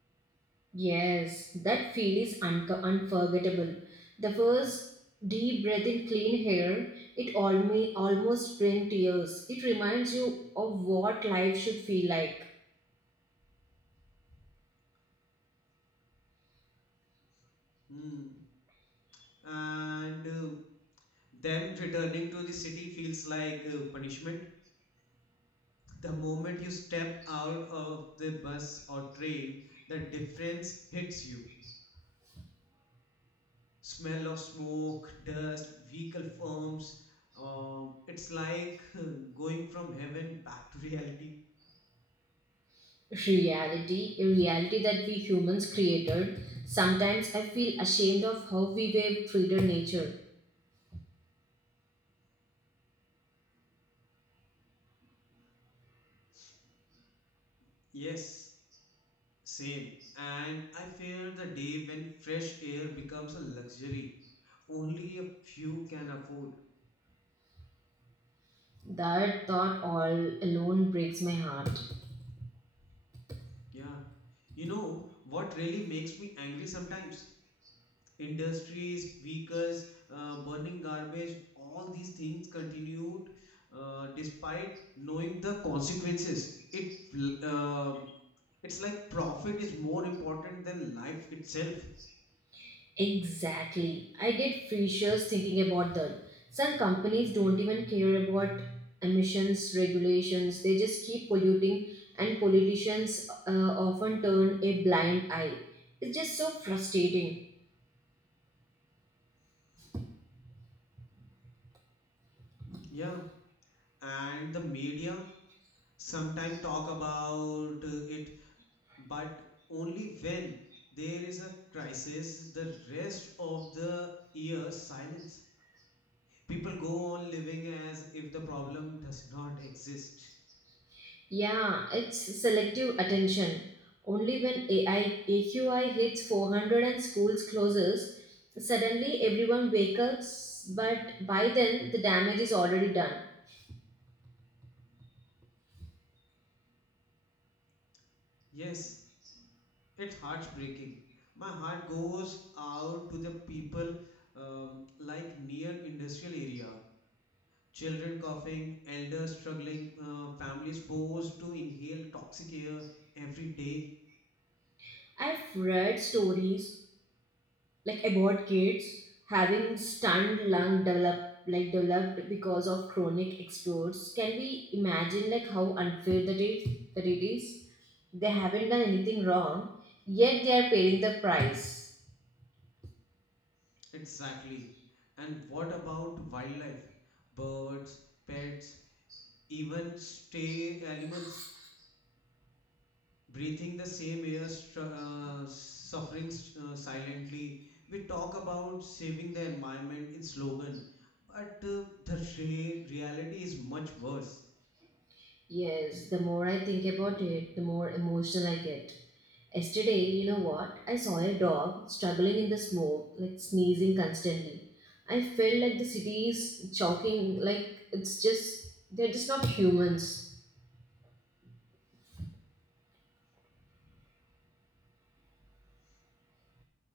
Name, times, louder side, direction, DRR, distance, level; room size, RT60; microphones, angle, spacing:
voice 1, 0.7-4.8 5.2-12.3 27.2-27.3 31.6-31.8 43.1-50.1 60.0-60.1 68.9-71.9 86.9-87.0 92.5-98.7 99.0-105.6 106.0-107.4 109.9-110.0 112.7-112.9 116.5-116.6 123.6-123.7 125.2-125.3 130.9-133.6 134.1-138.1 138.6-143.2 143.5-143.6 149.2-149.3 152.7-152.8 164.8-166.7 167.9-169.0 169.3-171.2 171.5-177.5 178.1-179.7 180.1-181.9 189.1-189.2 190.5-190.6 191.1-191.5 195.0-195.1 199.4-199.5 205.2-208.8 209.5-217.6 217.9-218.6 218.9-220.2, right 1 dB, 15° right, 1 dB, 0.7 m, -30 dB
voice 2, 17.9-18.4 19.4-20.6 21.3-24.4 25.9-31.4 33.8-36.9 37.3-41.4 56.3-56.5 57.9-58.5 59.5-64.1 64.5-66.5 73.7-74.1 74.6-77.2 78.2-88.1 88.6-91.9 112.9-113.3 114.0-115.3 116.0-118.5 119.0-119.3 119.7-120.6 120.9-125.4 126.5-130.3 148.5-148.9 150.0-151.0 151.4-156.8 157.7-162.8 163.2-163.9 183.9-184.7 185.2-186.8 187.4-188.0 188.3-188.8 189.5-191.4 193.3-200.8 201.3-204.4, left 2 dB, 75° left, 1 dB, 1.9 m, -39 dB
8.8 x 5.6 x 6.0 m, 0.74 s
head